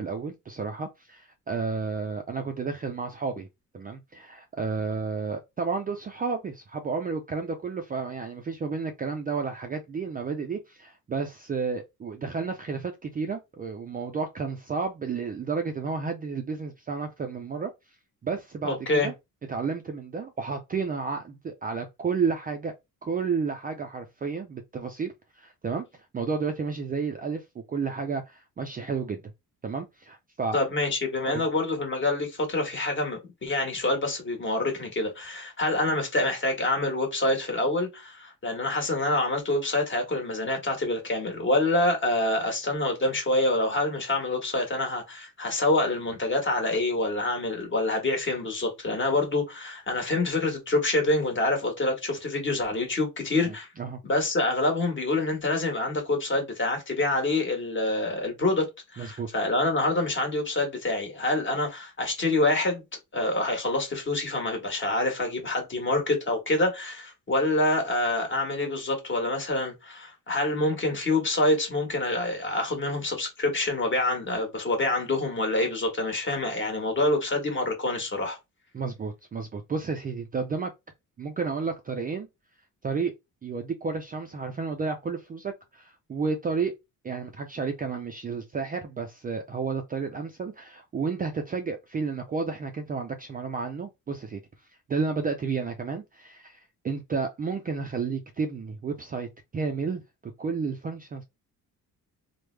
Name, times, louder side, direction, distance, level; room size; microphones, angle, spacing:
voice 1, 0.0-3.5 3.7-17.7 18.2-19.1 19.5-22.7 23.0-25.9 26.1-29.2 29.6-30.6 31.3-31.4 53.4-54.0 59.0-59.3 78.7-80.7 81.2-82.3 82.8-83.1 83.4-86.7 87.0-94.4 94.9-99.3 99.5-100.0 100.4-101.2, right 5 dB, 25° right, 0.4 m, -31 dB
voice 2, 18.6-19.1 30.5-53.7 54.0-62.8 63.1-78.4, left 2 dB, 35° left, 1.3 m, -26 dB
3.3 x 2.1 x 3.1 m
cardioid pair, 135°, 35 cm